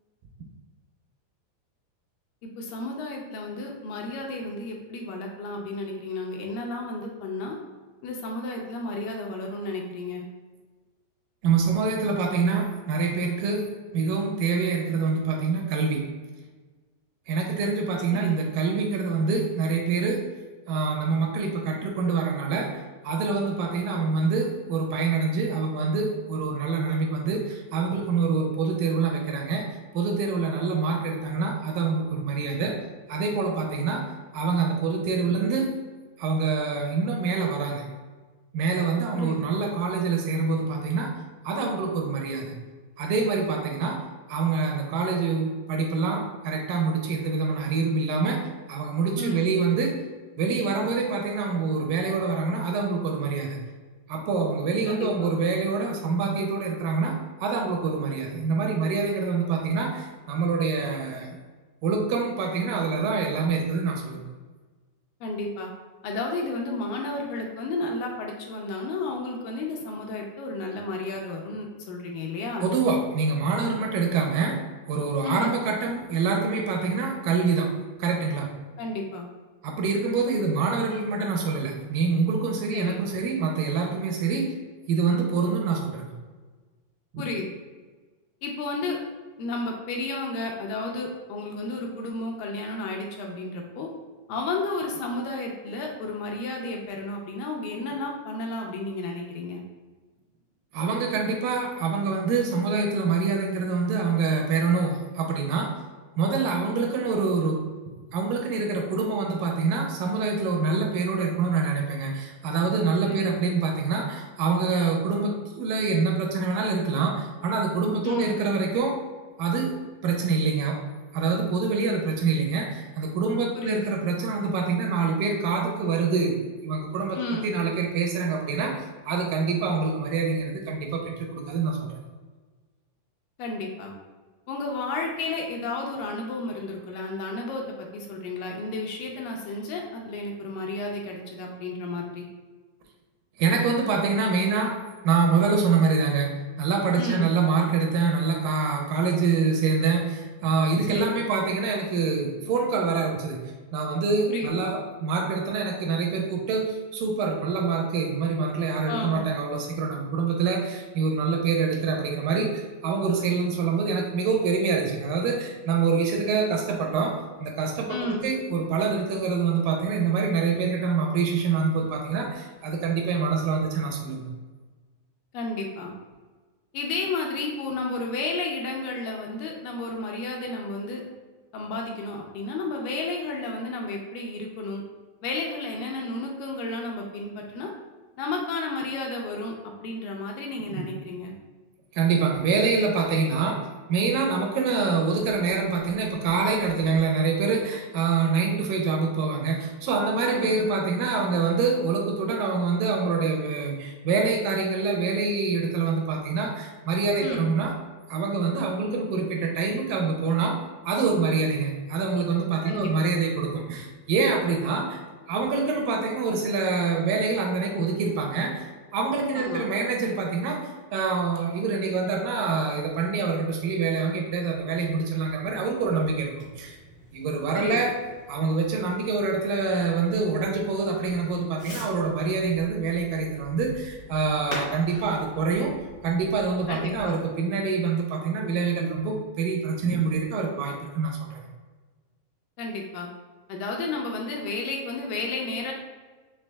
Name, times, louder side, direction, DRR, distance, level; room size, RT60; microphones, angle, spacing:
voice 1, 2.6-7.6 8.0-10.2 18.1-18.3 39.1-39.4 49.2-49.5 54.9-55.4 65.2-65.7 66.0-72.7 75.2-75.5 78.8-79.3 82.7-83.0 87.2-87.5 88.4-89.0 89.4-93.9 94.3-99.6 113.1-113.3 118.0-118.4 123.6-124.0 127.1-127.5 133.4-133.9 134.5-142.3 147.0-147.2 150.9-151.0 154.3-154.5 158.9-159.2 167.9-168.3 175.3-175.9 176.7-181.0 181.5-184.8 185.2-187.7 188.2-191.3 200.3-200.6 207.2-207.4 212.6-213.2 219.3-219.7 227.5-227.8 236.7-237.2 242.6-243.1 243.5-245.7, left 2 dB, 80° left, 1 dB, 2.1 m, -32 dB
voice 2, 11.4-13.6 13.9-16.0 17.3-20.2 20.7-22.7 23.0-29.6 29.9-32.7 33.1-34.0 34.3-35.7 36.2-37.9 38.5-41.1 41.4-42.5 43.0-44.0 44.3-48.4 48.7-49.9 50.4-53.6 54.1-57.1 57.4-61.4 61.8-64.2 72.6-74.6 74.9-77.7 78.0-78.5 79.6-84.5 84.9-86.1 87.1-87.2 100.7-105.7 106.2-107.6 108.1-119.0 119.4-119.7 120.0-120.8 121.1-126.4 126.6-127.2 127.4-132.0 143.4-144.8 145.0-153.4 153.7-167.1 167.4-174.3 190.7-190.8 191.9-193.6 193.9-207.7 208.1-210.6 210.9-215.0 215.3-218.7 218.9-220.6 220.9-226.8 227.1-227.9 228.3-235.7 236.0-241.5, right 4 dB, 80° right, 2 dB, 2.1 m, -25 dB
Fireworks, 225.7-237.1, equal, 65° left, 0.6 m, -44 dB
6.2 x 3.3 x 2.2 m, 1.3 s
omnidirectional pair, 4.1 m